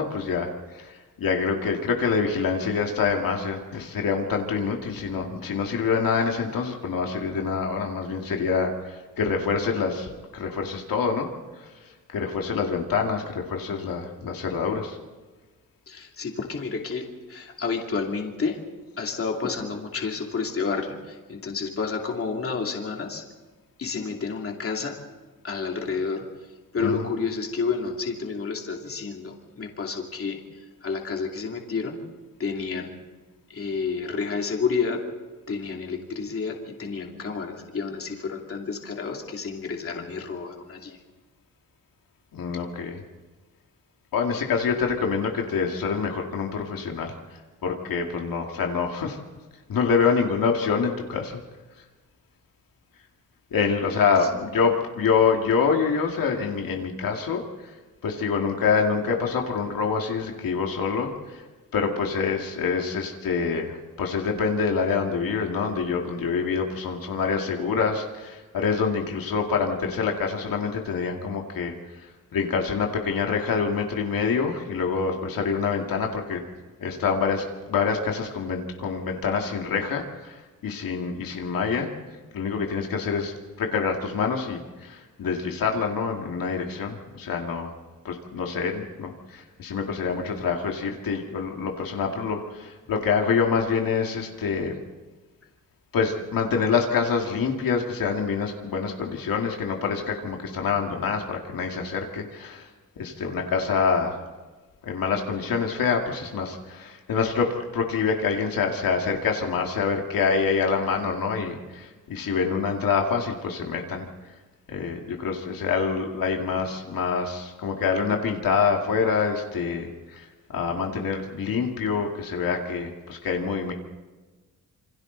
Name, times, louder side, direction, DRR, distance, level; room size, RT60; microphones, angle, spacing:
voice 1, 0.0-11.3 11.5-15.0 26.8-27.1 42.3-43.0 44.1-49.2 49.7-51.4 53.5-57.8 58.0-61.4 61.7-76.4 76.8-81.9 82.3-87.7 88.0-94.8 95.9-102.7 103.0-104.2 104.8-114.1 114.7-123.7, left 5 dB, 85° left, 1 dB, 2.3 m, -26 dB
voice 2, 15.9-18.6 19.0-23.2 23.8-25.0 25.4-26.3 26.7-30.4 30.8-32.0 32.4-32.9 33.5-35.1 35.5-41.0, left 5 dB, 40° left, 1 dB, 2.8 m, -30 dB
27.5 x 26.0 x 4.0 m, 1.3 s
wide cardioid pair, 165°, 34 cm